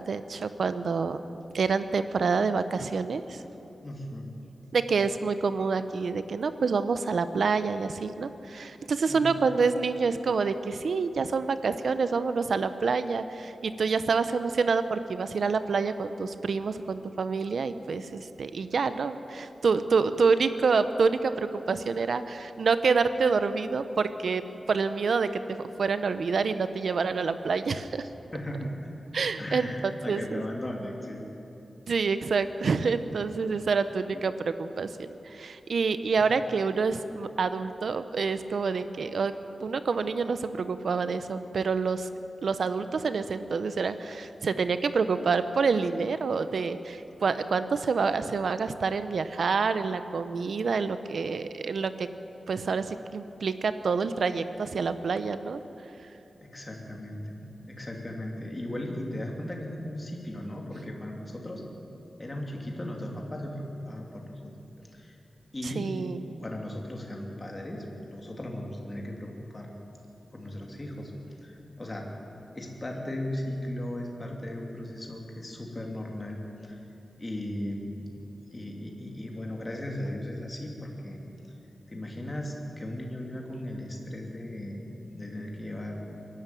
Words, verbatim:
De hecho, cuando eran temporada de vacaciones, Ujú. de que es muy común aquí, de que no, pues vamos a la playa y así, ¿no? Entonces uno cuando es niño es como de que sí, ya son vacaciones, vámonos a la playa. Y tú ya estabas emocionado porque ibas a ir a la playa con tus primos o con tu familia y pues este, y ya, ¿no? Tu, tu, tu único, tu única preocupación era no quedarte dormido porque por el miedo de que te fueran a olvidar y no te llevaran a la playa. A que Entonces, te es- abandonen, sí. sí, exacto. Entonces esa era tu única preocupación. Y, y ahora que uno es adulto, es como de que o- uno como niño no se preocupaba de eso, pero los, los adultos en ese entonces era, se tenía que preocupar por el dinero, de cua- cuánto se va, se va a gastar en viajar, en la comida, en lo que, en lo que pues ahora sí que implica todo el trayecto hacia la playa, ¿no? Exactamente, exactamente. Igual y te das cuenta que es como un ciclo, ¿no? Porque cuando nosotros éramos chiquitos, nuestros papás se preocupaban por nosotros. Y Sí, cuando nosotros seamos padres, nosotros vamos a tener que preocupar por nuestros hijos. O sea, es parte de un ciclo, es parte de un proceso que es súper normal. Y, y, y- y- bueno, gracias a Dios es así, porque te imaginas que un niño viva con el estrés de, de tener que llevar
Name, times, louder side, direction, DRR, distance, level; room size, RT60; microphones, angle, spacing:
voice 1, 0.1-1.2 1.5-3.4 4.7-28.1 29.1-30.4 31.9-39.3 39.6-42.1 42.4-52.1 52.5-55.6 65.6-66.2, right 5 dB, 70° right, 11 dB, 0.9 m, -27 dB
voice 2, 3.4-4.3 9.1-9.4 28.3-28.9 29.4-31.2 34.1-34.2 56.4-61.6 62.2-64.5 64.9-65.2 65.5-66.1 66.4-67.8 68.1-69.7 70.3-71.1 71.4-72.0 72.5-76.8 77.2-78.1 78.5-81.2 81.9-84.8 85.1-86.0, left 1 dB, 25° left, 0 dB, 3.0 m, -37 dB
22.0 x 12.5 x 9.3 m, 2.9 s
wide cardioid pair, 125°, 0 cm